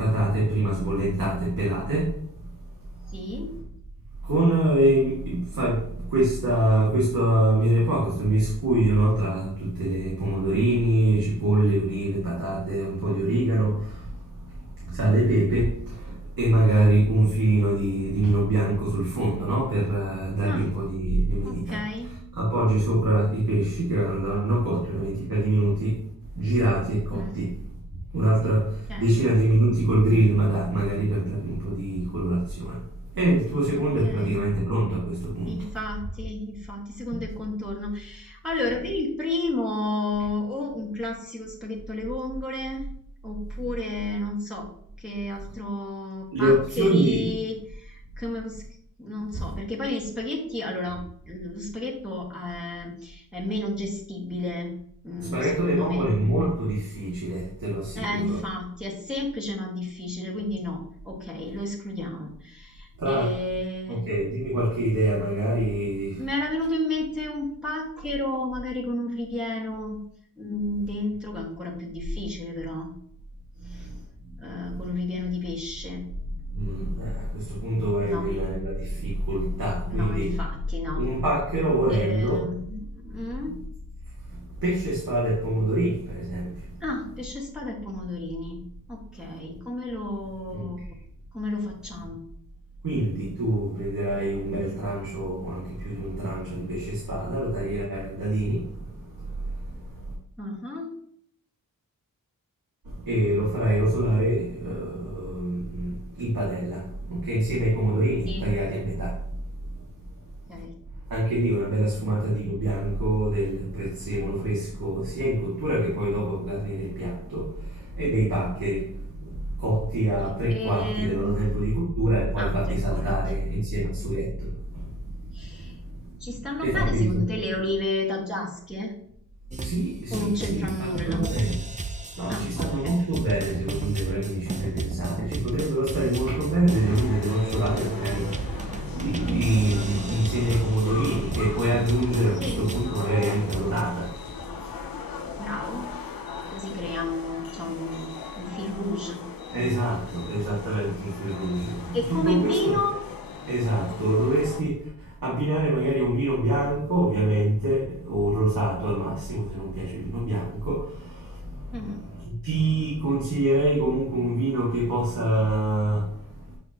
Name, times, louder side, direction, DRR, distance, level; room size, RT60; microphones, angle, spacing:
voice 1, 0.0-2.1 4.2-14.0 14.9-26.0 26.4-27.5 28.1-32.8 33.1-35.6 46.3-47.3 49.3-49.5 55.2-58.4 63.0-63.3 63.9-66.2 76.5-80.4 80.9-82.5 84.6-86.5 90.5-90.7 92.8-98.7 99.6-99.7 103.0-109.2 111.1-118.9 119.1-124.5 124.8-124.9 125.5-125.6 126.6-127.4 129.6-131.5 132.2-144.1 144.6-144.8 149.5-152.7 153.5-166.1, right 1 dB, 70° right, -5 dB, 2.5 m, -25 dB
voice 2, 3.1-3.5 20.4-20.7 21.4-22.2 27.1-27.4 28.9-29.1 33.8-34.4 35.4-42.8 43.2-44.7 45.0-48.6 49.0-54.7 55.0-56.1 58.0-64.0 66.2-70.0 70.4-72.9 73.7-73.9 74.4-76.1 78.0-78.3 79.9-81.0 81.9-83.6 86.8-88.6 88.9-90.8 91.3-92.2 100.4-100.9 108.3-108.5 110.5-110.8 120.5-121.3 122.4-123.1 125.3-125.7 126.2-129.0 130.1-131.3 132.3-133.0 139.3-139.6 142.4-142.7 145.4-145.9 146.5-149.2 151.9-153.0 161.7-162.1, left 2 dB, ahead, -4 dB, 2.0 m, -31 dB
sound 1, 129.5-129.9 130.1-143.8, right 3 dB, 20° right, 0.6 m, -33 dB
sound 2, 136.7-154.6, left 7 dB, 70° left, 0.8 m, -39 dB
8.5 x 5.9 x 3.0 m, 0.65 s
cardioid pair, 65°, 36 cm